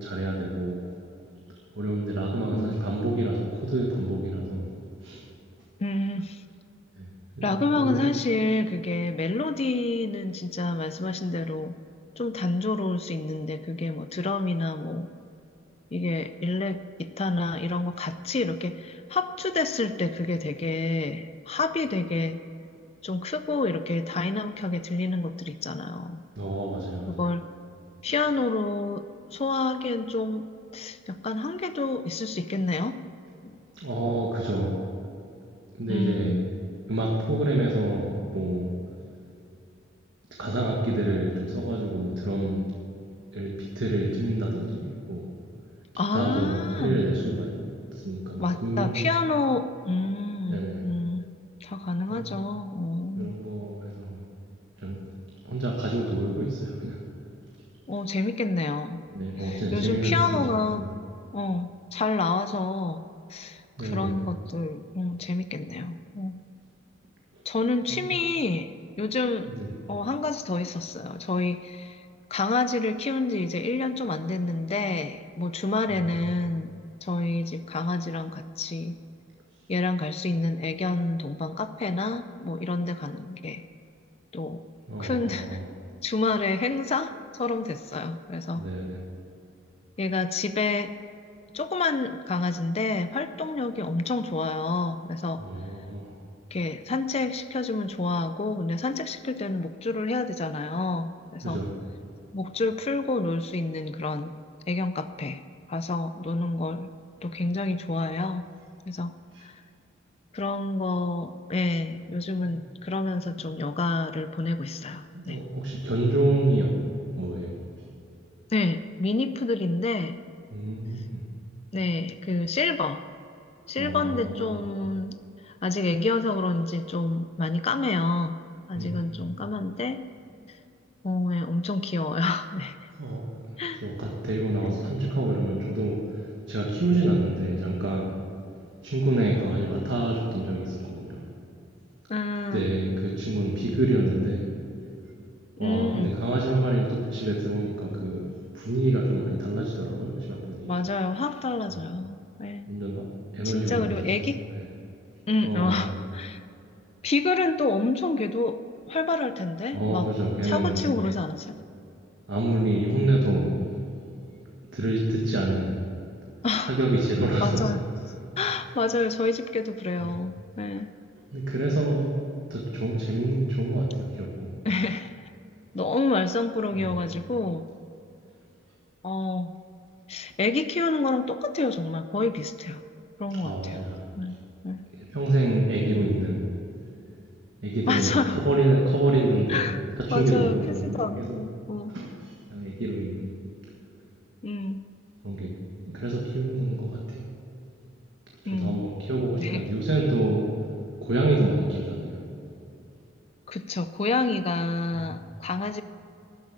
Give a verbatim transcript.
잘해야 되고 어려운데 라그마가 사실 반복이라서 코드 반복이라서 음, 라그마는 사실 그게 멜로디는 진짜 말씀하신 대로 좀 단조로울 수 있는데 그게 뭐 드럼이나 뭐 이게 일렉 기타나 이런 거 같이 이렇게 합주됐을 때 그게 되게 합이 되게 좀 크고 이렇게 다이나믹하게 들리는 것들 있잖아요. 어 맞아요. 그걸 피아노로 소화하기엔 좀 약간 한계도 있을 수 있겠네요. 어 그죠. 근데 음. 이제 음악 프로그램에서 뭐 가상 악기들을 좀 써가지고 드럼을 비트를 찍는다든지 뭐 기타도 소리를 낼 수가 있으니까 맞다. 그, 피아노 음, 네. 음, 다 가능하죠. 어. 그런 거에서 좀 혼자 가지고 놀고 있어요. 그냥. 어 재밌겠네요. 네, 어, 요즘 피아노가 어, 잘 나와서 그런 네. 것들 어, 재밌겠네요. 어. 저는 취미 요즘 어, 한 가지 더 있었어요. 저희 강아지를 키운 지 이제 일 년 좀 안 됐는데 뭐 주말에는 저희 집 강아지랑 같이 얘랑 갈 수 있는 애견 동반 카페나 뭐 이런 데 가는 게 또 큰 주말의 행사처럼 됐어요. 그래서 네. 얘가 집에 조그만 강아지인데 활동력이 엄청 좋아요. 그래서 이렇게 산책 시켜주면 좋아하고 근데 산책 시킬 때는 목줄을 해야 되잖아요. 그래서 목줄 풀고 놀 수 있는 그런 애견 카페 가서 노는 걸 또 굉장히 좋아해요. 그래서 그런 거에 요즘은 그러면서 좀 여가를 보내고 있어요. 네. 어, 혹시 견종이 뭐예요? 네, 미니푸들인데 음. 네, 그 실버 실버인데 좀 아직 애기여서 그런지 좀 많이 까매요. 아직은 좀 까만데 어, 네, 엄청 귀여워요. 네. 어, 저 데리고 나와서 산책하고 이러면 저도 제가 키우진 않는데 잠깐 친구네 강아지 맡아줬던 적이 있었거든요. 음. 그때 그 친구는 비글이었는데 와 음. 근데 강아지 한 마리 또 집에 들어오니까 그 분위기가 좀 많이 달라지더라고요. 집 앞에. 맞아요, 확 달라져요. 네. 진짜 그리고 애기 네. 음, 어. 어. 비글은 또 엄청 걔도 활발할 텐데 어, 막 그렇죠. 사고 치고 그러지 않았어요? 아무리 혼내도 들을 듣지 않는 타격이 제로라서 맞아요. 맞아요. 저희 집 개도 그래요. 네. 그래서 더 좋은, 재밌는, 좋은 것 같아요. 너무 말썽꾸러기여가지고 어, 애기 키우는 거랑 똑같아요. 정말 거의 비슷해요. 그런 것 같아요. 아, 네. 네. 평생 애기로 있는 애기들 커버리는 커버리는 맞아요. 비슷하고 어. 애기로 있는 음. 그런 게 그래서 키우는 것 같아요. 저도 음. 한번 키워보고 싶어요. 요새는 또 고양이도 많이 키우잖아요. 그쵸. 고양이가 강아지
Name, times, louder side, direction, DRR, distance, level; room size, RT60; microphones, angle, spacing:
voice 1, 0.0-0.9 1.7-4.7 5.0-5.2 7.0-7.1 7.4-8.0 26.4-27.1 28.1-28.2 33.8-34.7 35.8-36.4 36.9-38.7 40.4-42.7 43.3-45.3 46.1-47.5 47.9-49.0 50.5-50.8 52.1-52.3 53.2-54.2 54.8-55.0 55.5-57.0 59.1-60.9 63.8-64.1 67.3-67.4 69.4-69.7 84.9-85.6 88.6-89.0 95.4-96.2 101.4-101.7 112.4-112.6 115.1-116.7 117.2-117.5 120.5-121.2 123.8-124.6 128.8-129.3 133.0-133.2 133.8-138.2 138.8-141.2 142.5-144.5 145.6-148.3 148.5-150.7 151.7-151.8 152.7-153.0 153.3-154.7 155.4-156.0 159.7-160.8 162.3-163.6 164.7-165.8 166.6-167.6 171.3-172.1 172.5-174.5 176.8-176.9 183.3-184.0 185.1-186.5 187.6-188.2 188.4-189.7 190.1-191.4 191.9-193.3 195.2-195.5 195.9-197.2 198.4-200.5 201.0-202.2 204.9-205.1, right 1 dB, 70° right, -2 dB, 1.7 m, -27 dB
voice 2, 5.8-6.4 7.4-11.8 12.2-15.1 15.9-22.4 23.0-26.2 27.1-27.4 28.0-30.5 30.7-33.0 33.4-33.6 35.9-36.5 46.0-47.0 48.4-51.3 51.6-53.3 57.9-59.0 59.4-60.9 61.3-63.0 63.3-66.4 67.5-68.7 69.0-69.5 69.9-72.0 72.3-76.7 77.0-79.0 79.7-83.6 84.3-84.6 85.0-85.6 86.0-88.6 90.0-90.9 91.5-95.4 96.5-101.6 102.3-104.3 104.7-105.4 105.7-106.9 107.2-108.5 108.9-109.1 109.4-109.5 110.3-115.4 118.5-120.2 121.7-123.0 123.7-125.2 125.4-128.4 128.7-130.0 130.5-130.6 131.0-132.9 133.6-133.8 134.6-134.8 142.1-142.7 145.6-146.2 150.7-152.7 153.4-154.4 155.3-156.4 157.0-158.6 158.9-160.1 160.4-161.6 166.4-166.7 167.4-167.8 168.4-170.9 174.6-175.1 175.7-177.7 179.0-179.5 180.1-182.8 183.2-183.8 184.2-184.4 184.6-184.8 185.9-186.1 187.9-188.4 189.5-189.8 190.1-192.0 194.4-194.8 198.5-198.9 199.4-199.6 203.5-205.8, left 3 dB, 30° left, 11 dB, 0.4 m, -28 dB
12.5 x 7.7 x 8.7 m, 2.7 s
head